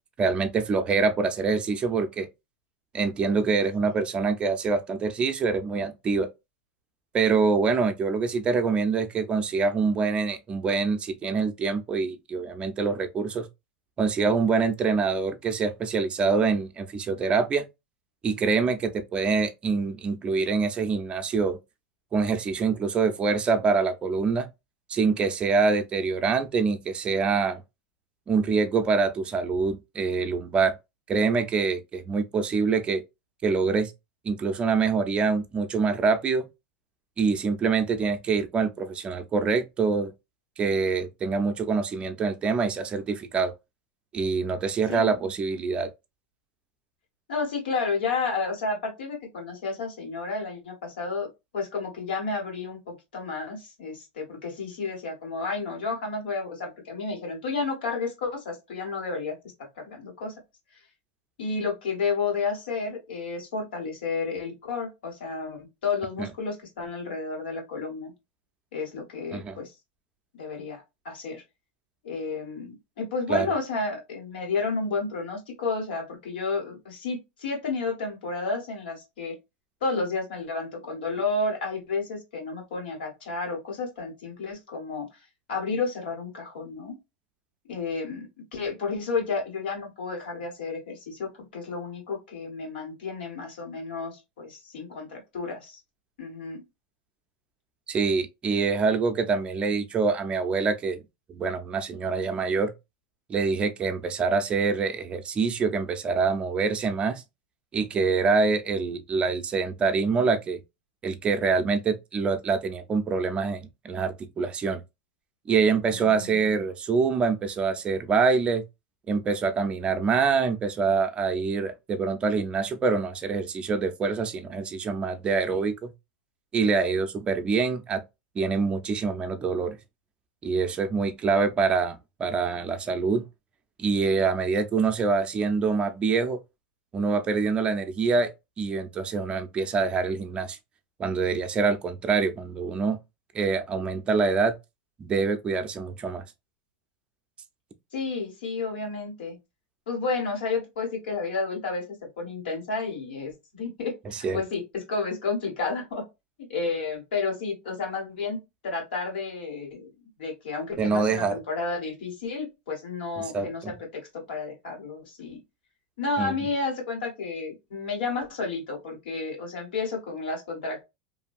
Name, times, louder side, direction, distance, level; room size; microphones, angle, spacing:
voice 1, 0.2-2.3 2.9-6.3 7.1-13.5 14.0-17.6 18.2-21.6 22.1-24.5 24.9-27.6 28.3-30.7 31.1-33.0 33.4-33.9 34.2-36.5 37.2-40.1 40.6-43.5 44.1-45.9 69.3-69.6 73.3-73.5 97.9-101.0 101.3-102.7 103.3-107.2 107.7-110.6 111.0-114.8 115.5-118.6 119.1-125.9 126.5-128.0 128.4-129.8 130.4-133.3 133.8-136.4 136.9-138.3 138.6-140.6 141.0-143.0 143.3-144.5 145.0-146.2 154.1-154.4 160.8-161.4 163.2-163.7 166.2-166.3, right 4 dB, 20° right, 0.4 m, -25 dB
voice 2, 47.3-51.3 51.5-59.4 59.8-60.3 61.4-68.1 68.7-69.7 70.3-71.4 72.0-79.3 79.8-85.1 85.5-87.0 87.7-95.8 96.2-96.6 115.9-116.4 147.9-149.4 149.9-151.8 152.2-156.1 156.4-159.9 160.2-164.0 164.3-165.4 166.0-170.8, left 4 dB, 85° left, 1.4 m, -31 dB
2.7 x 2.6 x 2.3 m
supercardioid pair, 135°, 5 cm